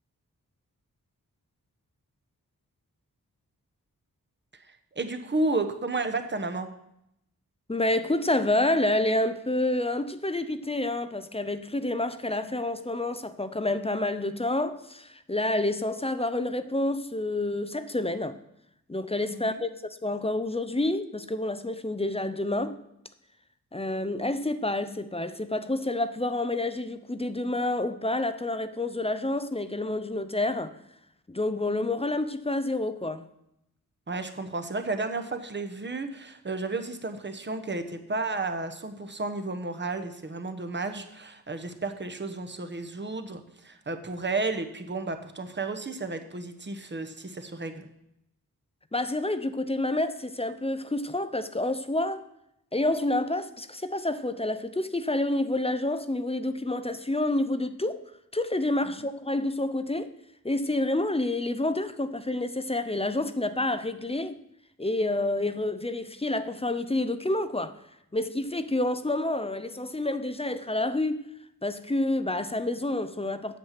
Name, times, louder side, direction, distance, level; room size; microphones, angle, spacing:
voice 1, 4.7-6.7 19.3-19.6 34.1-47.8, right 3 dB, 30° right, 1.0 m, -32 dB
voice 2, 7.7-18.4 18.9-19.7 20.0-22.8 23.7-30.8 31.3-33.3 48.9-52.2 52.7-58.0 58.3-60.1 60.4-64.4 64.8-67.8 68.1-71.3 71.6-73.6, left 2 dB, 15° left, 0.6 m, -28 dB
8.6 x 7.3 x 5.8 m
wide cardioid pair, 75°, 35 cm